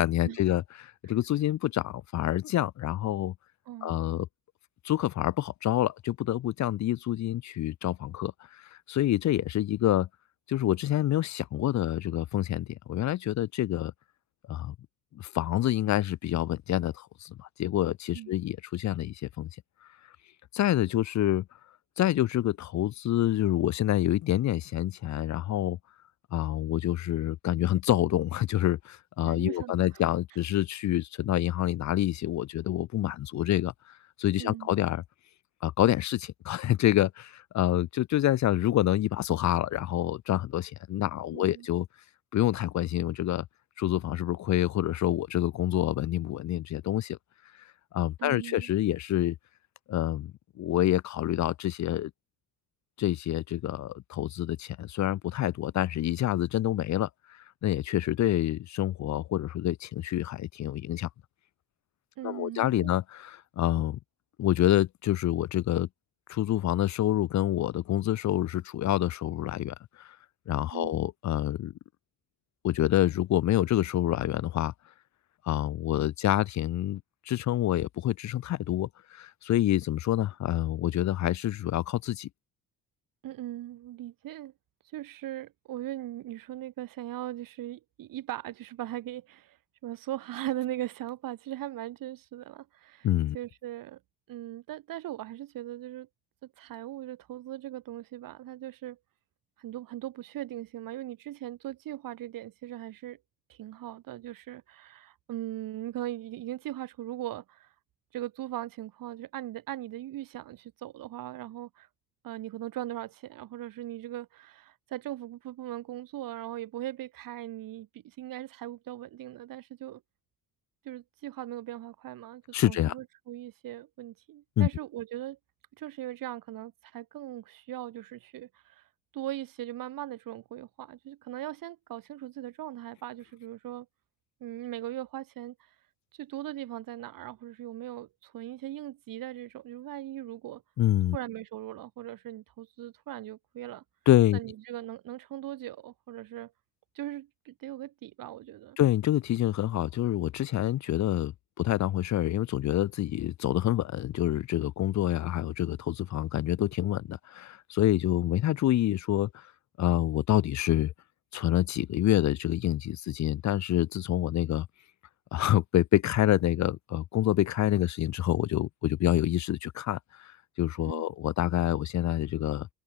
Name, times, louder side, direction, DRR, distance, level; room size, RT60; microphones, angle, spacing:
voice 1, 0.0-3.3 3.8-4.3 4.8-8.3 8.9-10.1 10.5-13.9 14.5-14.7 15.2-19.5 20.5-21.4 22.0-25.8 26.3-33.7 34.2-35.0 35.6-41.9 42.3-43.5 43.8-47.2 47.9-49.3 49.9-50.3 50.6-52.1 53.0-57.1 57.6-61.1 62.2-64.0 64.4-65.9 66.3-70.1 70.5-71.7 72.6-74.7 75.4-77.0 77.3-82.3 93.0-93.4 122.5-122.9 124.6-124.7 140.8-141.2 144.1-144.4 148.8-159.4 159.8-160.9 161.3-164.7 165.3-172.7, left 13 dB, 50° left, 0.6 m, -27 dB
voice 2, 3.7-4.0 18.1-18.4 29.2-29.9 34.4-34.7 41.3-41.7 48.2-48.7 62.2-62.9 70.7-71.0 83.2-84.5 84.9-89.6 89.8-93.1 93.3-94.0 94.3-96.1 96.4-99.0 99.6-103.2 103.5-107.7 108.1-111.9 112.2-120.0 120.8-125.4 125.8-128.8 129.1-133.9 134.4-135.5 136.2-140.6 141.1-143.8 144.3-146.5 146.9-148.8 170.9-171.0, right 14 dB, 65° right, 1.0 m, -39 dB
open air
cardioid pair, 110°, 36 cm